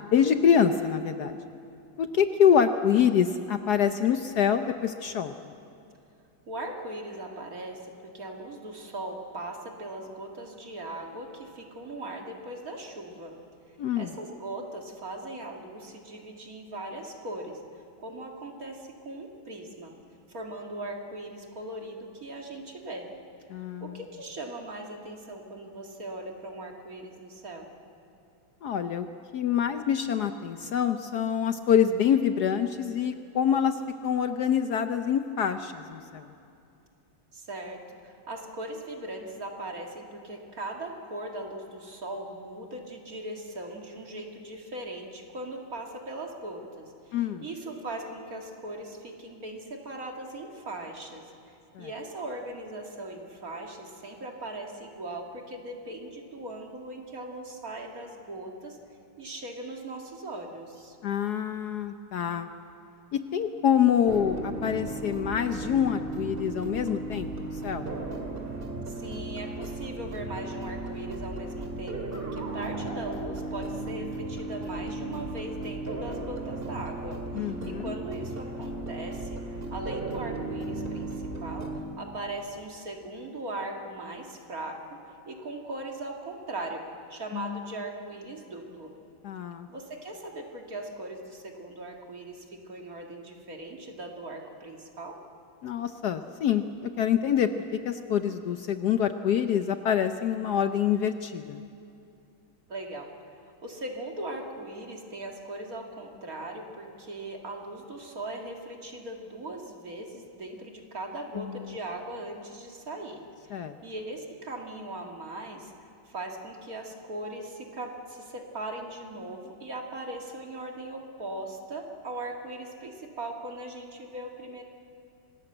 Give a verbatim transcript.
desde criança, na verdade. Por que que o arco-íris aparece no céu depois que chove? O arco-íris aparece porque a luz do sol passa pelas gotas de água que ficam no ar depois da chuva. Hum. Essas gotas fazem a luz se dividir em várias cores, como acontece com um prisma, formando o arco-íris colorido que a gente vê. Hum. O que te chama mais atenção quando você olha para um arco-íris no céu? Olha, o que mais me chama a atenção são as cores bem vibrantes e como elas ficam organizadas em faixas no céu. Certo. As cores vibrantes aparecem porque cada cor da luz do sol muda de direção de um jeito diferente quando passa pelas gotas. Hum. Isso faz com que as cores fiquem bem separadas em faixas. E essa organização em faixas sempre aparece igual porque depende do ângulo em que a luz sai das gotas e chega nos nossos olhos. Ah, tá. E tem como aparecer mais de um arco-íris ao mesmo tempo no céu? Sim, é possível ver mais de um arco-íris ao mesmo tempo, porque parte da luz pode ser refletida mais de uma vez dentro das gotas d'água. Uhum. E quando isso acontece, além do arco-íris principal, aparece um segundo arco mais fraco e com cores ao contrário, chamado de arco-íris duplo. Ah. Você quer saber por que as cores do segundo arco-íris ficam em ordem diferente da do arco principal? Nossa, sim, eu quero entender por que, que as cores do segundo arco-íris aparecem numa ordem invertida. Legal. O segundo arco-íris tem as cores ao contrário porque a luz do sol é refletida duas vezes dentro de cada gota de água antes de sair. Certo. E esse caminho a mais faz com que as cores se, se separem de novo e apareçam em ordem oposta ao arco-íris principal quando a gente vê o primeiro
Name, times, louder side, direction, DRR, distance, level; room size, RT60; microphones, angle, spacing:
voice 1, 0.1-1.4 2.0-5.3 13.8-14.1 23.5-23.9 28.6-29.1 29.3-33.8 34.0-36.2 47.1-47.4 51.8-51.9 61.0-62.5 63.1-67.9 77.3-77.9 87.3-87.6 89.2-89.7 95.6-101.6 111.3-111.7 113.5-113.7, left 8 dB, 65° left, 8 dB, 1.1 m, -26 dB
voice 2, 6.5-13.4 14.0-17.6 18.0-19.9 20.3-23.1 23.8-27.7 37.3-51.3 51.8-58.8 59.2-61.0 68.9-79.4 79.7-81.7 82.0-85.0 85.3-88.9 89.7-95.2 102.7-103.1 103.6-115.7 116.1-124.6, right 1 dB, 45° right, 2 dB, 2.4 m, -39 dB
sound 1, 64.0-81.8, right 2 dB, 30° right, 2.5 m, -35 dB
26.5 x 19.0 x 7.9 m, 2.7 s
omnidirectional pair, 2.1 m